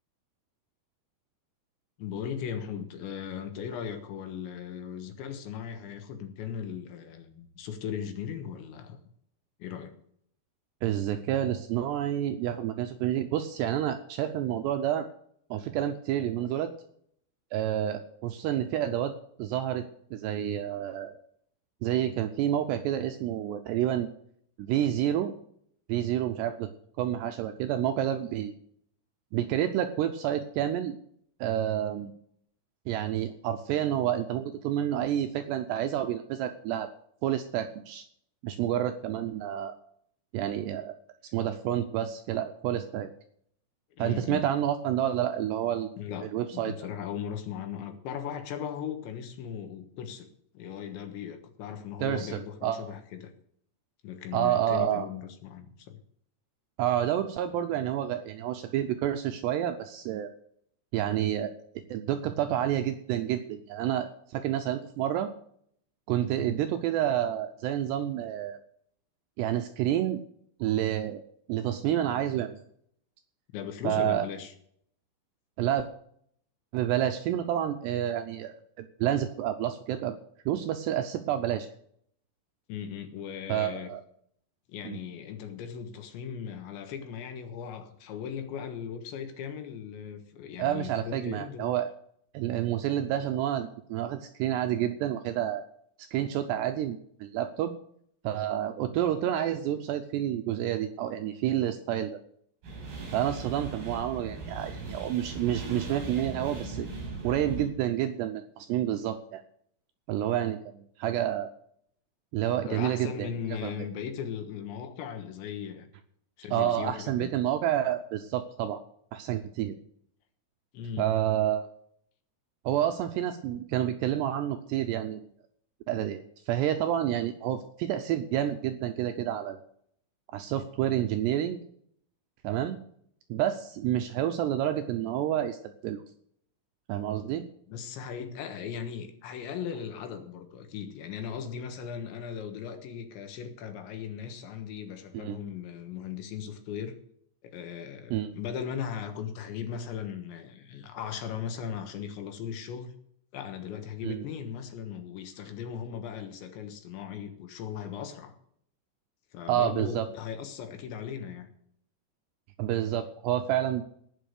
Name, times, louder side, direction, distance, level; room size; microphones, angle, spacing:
voice 1, 2.0-9.0 9.6-10.0 43.9-44.5 46.0-50.3 50.6-53.3 54.0-56.0 66.4-66.6 73.5-74.5 82.7-83.9 84.7-91.7 112.7-115.9 116.4-117.3 120.7-121.2 137.7-147.0 147.4-152.9 153.3-158.3 159.3-161.5, left 8 dB, 75° left, 3.5 m, -38 dB
voice 2, 10.8-15.1 15.5-16.7 17.5-19.1 19.4-21.2 21.8-24.1 24.6-25.3 25.9-26.7 27.0-28.6 29.3-31.0 31.4-32.1 32.9-36.9 37.2-38.0 38.4-39.8 40.3-41.0 41.3-43.1 44.0-45.9 46.3-46.7 52.0-52.9 54.3-55.1 56.8-60.3 60.9-61.5 61.9-65.3 66.1-68.6 69.4-70.2 70.6-71.2 71.5-72.6 73.8-74.3 75.6-75.9 76.7-80.2 80.5-81.7 83.5-84.0 84.9-85.0 90.6-91.9 92.3-95.6 96.0-97.7 98.2-102.2 103.1-106.9 107.2-109.4 110.1-111.5 112.3-113.3 113.6-113.7 116.5-118.8 119.1-119.8 121.0-121.7 122.7-125.2 125.9-126.2 126.5-129.6 130.3-131.6 132.4-132.8 133.3-136.0 136.9-137.4 145.1-145.4 148.1-148.4 154.0-154.3 159.5-160.1 162.6-163.8, right 11 dB, 80° right, 2.5 m, -29 dB
sound 1, 102.6-107.7, right 3 dB, 55° right, 8.1 m, -39 dB
18.5 x 6.2 x 6.6 m
omnidirectional pair, 5.5 m